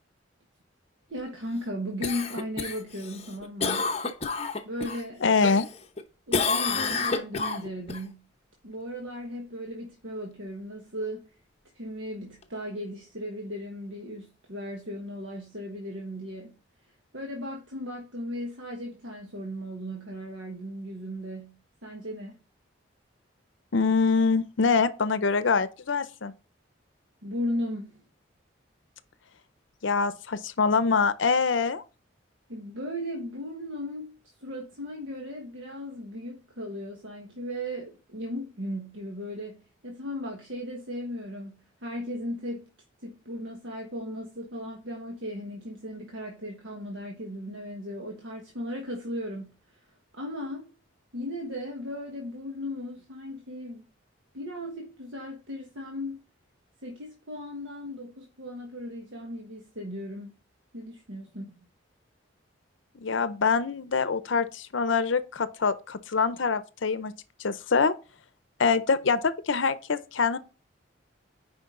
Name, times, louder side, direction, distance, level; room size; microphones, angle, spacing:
voice 1, 1.1-4.0 4.6-5.2 6.3-8.3 8.6-11.4 11.7-22.4 27.2-28.0 32.5-42.6 43.0-50.7 51.1-53.9 54.3-56.2 56.8-60.4 60.7-61.7, equal, 75° right, 1.3 m, -37 dB
Cough, 2.0-5.0 5.4-6.0 6.3-8.0 12.4-12.5, left 4 dB, 30° left, 0.8 m, -29 dB
voice 2, 5.2-5.7 23.7-26.3 29.8-31.8 63.0-67.1 67.4-67.9 68.6-70.4, left 5 dB, 70° left, 0.6 m, -24 dB
9.3 x 5.0 x 3.7 m
head